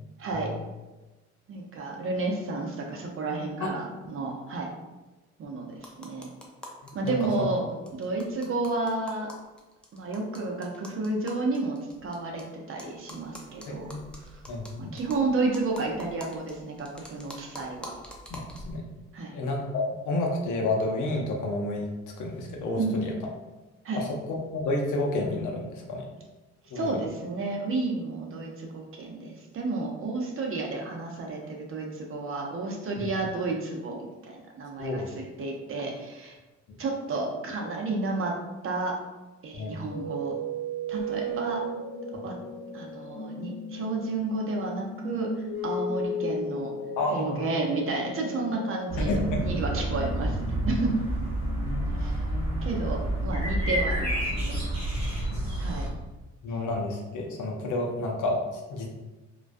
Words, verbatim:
はい。なんかルネッサンスとかそこら辺からの、はい、ものですね。まあ、でもドイツ語は、まあ、よく楽譜上にも使われてたりしますけど、まあ、基本ドイツ語かイタリア語ですね、楽譜の記載は。なんですね。はい、えなんか音楽といえばあとウィーンとかも思いつくんですけど、オーストリアかな。はい、あそこもドイツ語圏になるんですかね。そうですね、ウィーンもドイツ語圏です。でもオーストリアで話されてるドイツ語はオーストリアドイツ語みたいな名前がついていて、ちょっとかなりなまった、えー、日本語、例えばあのに標準語ではなく青森県の方言みたいな、ちょっとそんな感じには聞こえますけど、まあ似てはいますね。はい。なんですっけ、そのプロなんかじ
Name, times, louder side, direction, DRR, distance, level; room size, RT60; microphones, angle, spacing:
voice 1, 0.2-0.5 1.5-4.7 5.4-6.3 6.9-9.3 9.9-13.9 14.8-17.9 19.1-19.4 22.8-23.0 23.8-24.0 26.7-36.3 36.8-38.3 38.6-38.9 39.4-40.3 40.9-41.6 42.2-42.3 42.7-46.7 47.1-49.1 49.4-50.4 50.7-51.0 52.0-52.2 52.6-54.6 55.6-55.9, right 3 dB, 45° right, 0 dB, 0.6 m, -31 dB
sound 1, 5.8-6.9 7.2-7.3 7.5-7.6 7.9-12.4 12.8-18.8, left 1 dB, 5° left, 0.4 m, -45 dB
voice 2, 13.7-14.0 14.5-15.0 18.3-18.8 19.3-21.9 22.2-23.1 24.0-26.1 26.7-26.9 33.0-33.1 34.8-35.1 36.7-36.8 39.5-39.8 47.0-47.4 49.0-49.5 54.9-55.4 56.4-58.9, left 2 dB, 80° left, 0 dB, 0.6 m, -30 dB
sound 2, 39.9-51.9, equal, 45° left, 0.8 m, -36 dB
sound 3, 48.9-55.9, right 1 dB, 20° right, 1.1 m, -29 dB
2.3 x 2.2 x 2.5 m, 1.1 s
cardioid pair, 90°, 30 cm